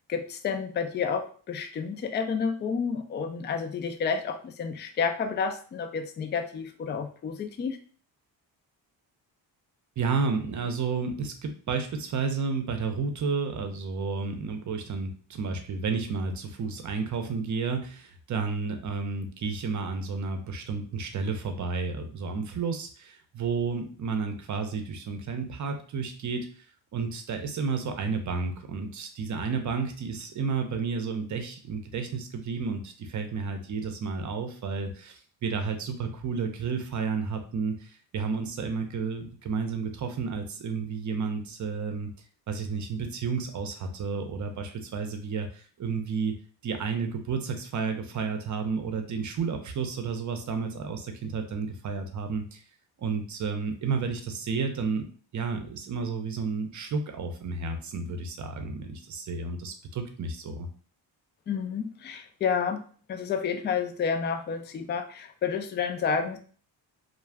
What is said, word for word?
Gibt's denn bei dir auch bestimmte Erinnerungen und also, die dich vielleicht auch 'n bisschen stärker belasten, ob jetzt negativ oder auch positiv? Ja, also, es gibt beispielsweise bei der Route, also, ne, wo ich dann zum Beispiel, wenn ich mal zu Fuß einkaufen gehe, dann, ähm, gehe ich immer an so 'ner bestimmten Stelle vorbei, so am Fluss, wo man dann quasi durch so 'n kleinen Park durchgeht und da ist immer so eine Bank und diese eine Bank, die ist immer bei mir so im Däch im Gedächtnis geblieben und die fällt mir halt jedes Mal auf, weil wir da halt super coole Grillfeiern hatten. Wir haben uns da immer ge gemeinsam getroffen, als irgendwie jemand, ähm, weiß ich nicht, 'n Beziehungsaus hatte oder beispielsweise wir irgendwie die eine Geburtstagsfeier gefeiert haben oder den Schulabschluss oder so was damals aus der Kindheit dann gefeiert haben. Und, ähm, immer wenn ich das sehe, dann, ja, ist immer so wie so 'n Schluck auf im Herzen, würde ich sagen, wenn ich das sehe und das bedrückt mich so. Mhm. Ja, das ist auf jeden Fall sehr nachvollziehbar. Würdest du denn sagen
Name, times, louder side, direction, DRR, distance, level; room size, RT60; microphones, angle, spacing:
voice 1, 0.1-7.8 61.5-62.8 63.1-66.4, left 6 dB, 25° left, 7 dB, 0.3 m, -30 dB
voice 2, 10.0-26.5 26.9-42.1 42.5-46.3 46.6-52.6 53.0-55.1 55.3-60.7, right 5 dB, 40° right, 6 dB, 0.6 m, -31 dB
2.4 x 2.2 x 3.3 m, 0.42 s
cardioid pair, 80°, 45 cm